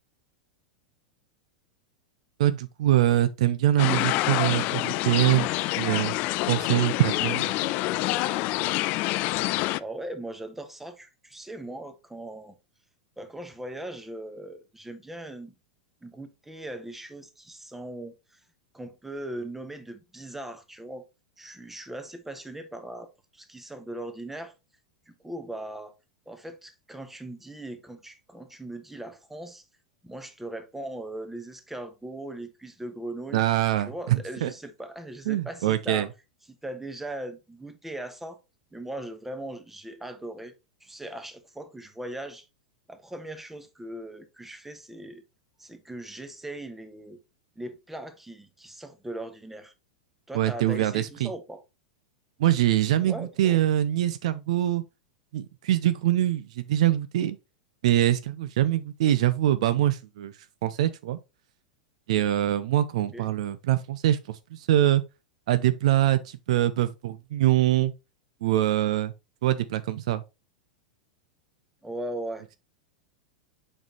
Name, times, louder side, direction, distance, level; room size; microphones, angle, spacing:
voice 1, 2.4-6.1 6.5-7.7 33.3-34.5 35.3-36.1 50.3-51.3 52.4-54.8 55.3-57.4 57.8-60.3 60.6-61.2 62.1-65.0 65.5-67.9 68.4-69.1 69.4-70.2, right 13 dB, 55° right, 0.5 m, -24 dB
sound 1, 3.8-9.8, left 18 dB, 40° left, 0.3 m, -27 dB
voice 2, 9.8-12.5 13.2-15.5 16.0-18.4 18.7-21.0 21.4-24.5 25.1-25.9 26.3-29.6 30.0-33.4 33.8-36.1 36.5-38.4 38.7-40.5 40.8-42.5 42.9-45.2 45.6-47.2 47.6-49.7 50.3-51.6 53.0-53.6 63.1-63.3 71.8-72.5, right 1 dB, 5° right, 1.2 m, -39 dB
7.1 x 5.4 x 2.9 m
figure-of-eight pair, 90°, 4 cm